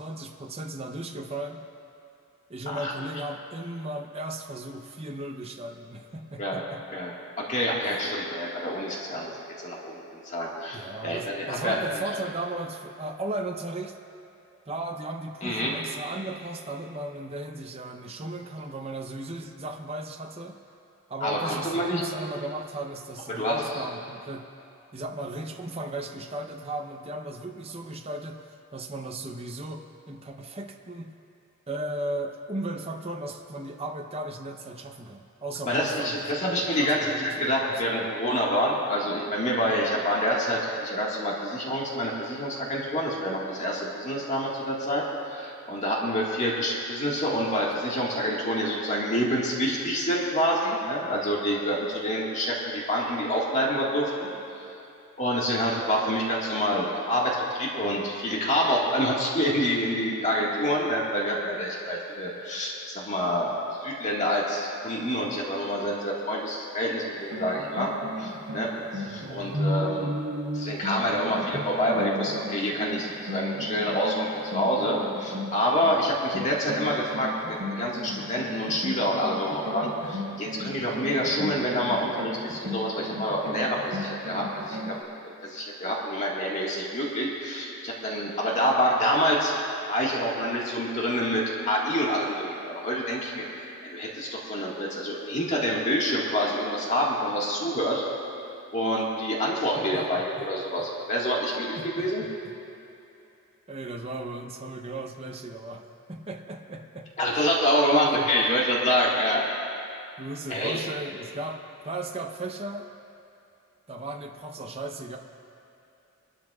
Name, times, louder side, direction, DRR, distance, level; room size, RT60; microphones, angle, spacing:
voice 1, 0.0-1.6 2.5-6.8 7.8-8.0 10.7-13.9 14.7-20.5 21.1-24.5 24.9-28.4 28.7-31.1 31.7-38.1 99.9-100.2 101.8-102.3 103.7-105.8 106.1-107.1 107.9-108.3 110.2-112.9 113.9-115.2, right 2 dB, 30° right, 3 dB, 0.8 m, -36 dB
voice 2, 6.9-9.3 9.6-11.8 15.4-15.8 21.2-22.0 23.3-23.6 35.7-54.3 55.2-70.2 70.5-85.1 85.4-89.5 89.9-98.0 98.7-102.2 107.2-109.5 110.5-110.8, equal, 35° left, -3 dB, 1.8 m, -27 dB
sound 1, 67.2-76.0 76.3-85.0, left 1 dB, 90° right, 1.8 m, -35 dB
24.0 x 12.5 x 2.4 m, 2.8 s
head